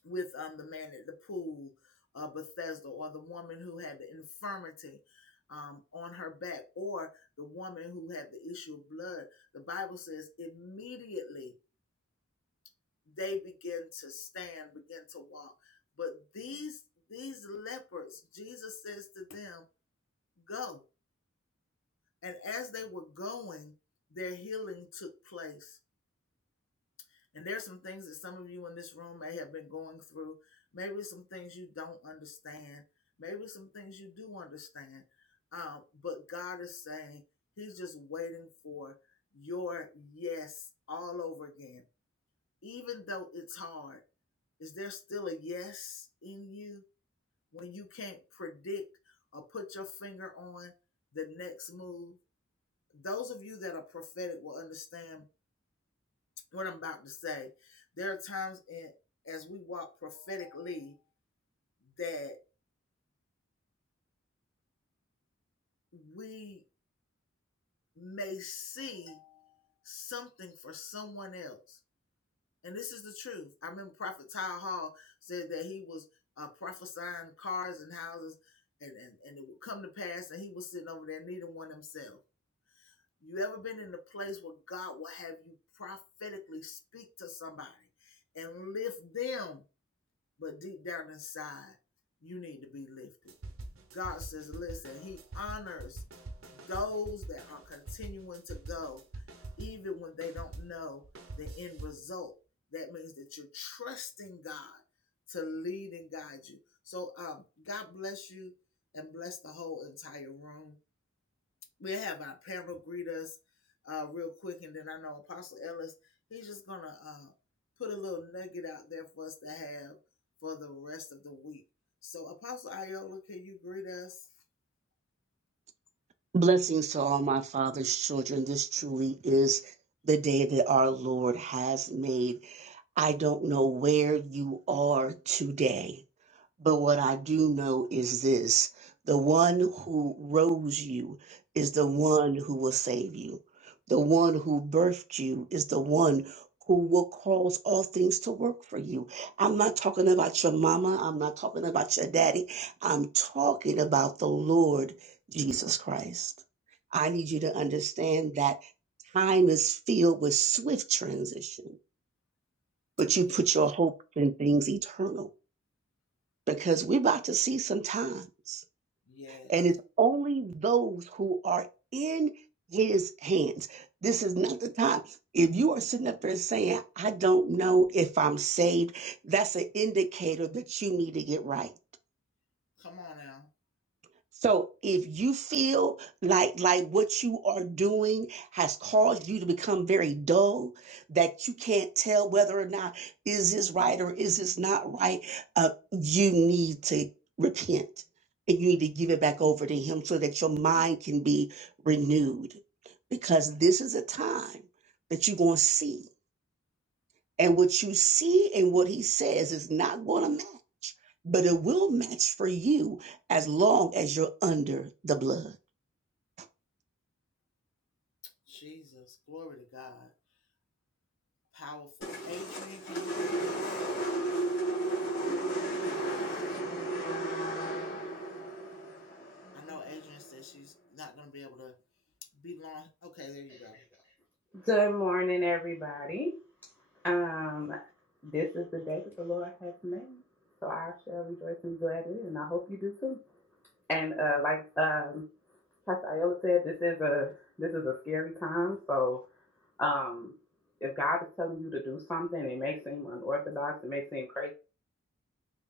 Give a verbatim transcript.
with um, the man at the pool, uh, Bethesda, or the woman who had the infirmity um, on her back, or the woman who had the issue of blood. The Bible says immediately they begin to stand, begin to walk. But these, these lepers, Jesus says to them, go. And as they were going, their healing took place. And there's some things that some of you in this room may have been going through. Maybe some things you don't understand. Maybe some things you do understand. Um, but God is saying he's just waiting for your yes all over again. Even though it's hard, is there still a yes in you when you can't predict or put your finger on the next move? Those of you that are prophetic will understand what I'm about to say. There are times in, as we walk prophetically, that we may see something for someone else. And this is the truth. I remember Prophet Ty Hall said that he was uh, prophesying cars and houses, and, and, and it would come to pass, and he was sitting over there needing one himself. You ever been in a place where God will have you prophetically speak to somebody and lift them, but deep down inside, you need to be lifted? God says, listen, he honors those that are continuing to go, even when they don't know the end result. That means that you're trusting God to lead and guide you. So um, God bless you and bless the whole entire room. We'll have our panel greet us uh, real quick, and then I know Apostle Ellis, he's just going to uh, put a little nugget out there for us to have for the rest of the week. So Apostle Iola, can you greet us? Blessings to all my Father's children. This truly is the day that our Lord has made. I don't know where you are today, but what I do know is this: the one who rose you is the one who will save you. The one who birthed you is the one who will cause all things to work for you. I'm not talking about your mama. I'm not talking about your daddy. I'm talking about the Lord Jesus Christ. I need you to understand that time is filled with swift transition, but you put your hope in things eternal, because we're about to see some times. Yes. And it's only those who are in his hands. This is not the time. If you are sitting up there saying, I don't know if I'm saved, that's an indicator that you need to get right. Come on now. So if you feel like, like what you are doing has caused you to become very dull, that you can't tell whether or not is this right or is this not right, uh, you need to repent. And you need to give it back over to him so that your mind can be renewed. Because this is a time that you're going to see. And what you see and what he says is not going to match, but it will match for you as long as you're under the blood. Jesus, glory to God. Powerful. I know Adrian said she's not going to be able to be long. Okay, there you go. Good morning, everybody. Um, this is the day that the Lord has made, so I shall rejoice and be glad in it, and I hope you do too. And uh, like um, Pastor Iola said, this is a this is a scary time. So um, if God is telling you to do something, it may seem unorthodox, it may seem crazy.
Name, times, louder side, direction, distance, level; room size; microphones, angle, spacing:
voice 1, 0.0-1.7 2.1-5.0 5.5-7.1 7.4-9.3 9.5-11.5 13.1-15.5 16.0-16.8 17.1-19.6 20.5-20.8 22.2-23.7 24.1-25.8 27.3-30.3 30.7-32.8 33.2-35.0 35.5-37.2 37.6-38.9 39.3-40.6 40.9-41.8 42.6-44.0 44.6-46.8 47.5-48.8 49.3-50.7 51.1-52.2 52.9-55.2 56.5-58.9 59.2-61.0 62.0-62.4 65.9-66.6 68.0-69.5 69.9-71.8 72.6-76.0 76.4-78.3 78.8-82.2 83.2-87.8 88.1-89.6 90.4-91.8 92.2-93.3 93.9-96.0 96.5-99.0 99.6-101.0 101.4-102.3 102.7-104.8 105.3-106.6 106.9-108.5 108.9-110.8 111.8-113.3 113.8-115.9 116.3-117.3 117.8-120.0 120.4-121.6 122.0-124.2 163.2-163.4 169.1-169.5 182.8-183.5 218.5-220.1 221.5-223.6 229.5-231.7 232.3-233.8, left 4 dB, 75° left, 0.7 m, -41 dB
sound 1, 93.3-99.9 100.2-102.1, right 2 dB, 85° right, 0.7 m, -45 dB
voice 2, 126.3-129.6 130.0-136.0 136.6-143.4 143.9-155.0 155.3-156.3 156.9-158.6 159.1-161.8 163.0-165.3 166.5-168.6 169.5-171.7 171.9-172.3 172.7-175.0 175.3-181.7 184.4-197.1 197.4-197.9 198.5-202.5 203.1-204.6 205.1-206.1 207.4-210.9 211.2-215.6, right 4 dB, 35° right, 0.3 m, -27 dB
Reversed Reverby Broken Printer, 222.0-230.3, right 2 dB, 55° left, 1.4 m, -34 dB
voice 3, 234.5-236.4 237.0-237.8 238.2-240.2 240.6-243.2 243.9-245.3 245.9-247.3 247.6-249.2 249.8-250.3 250.8-254.5, left 1 dB, 10° left, 0.6 m, -32 dB
3.4 x 2.3 x 3.6 m
head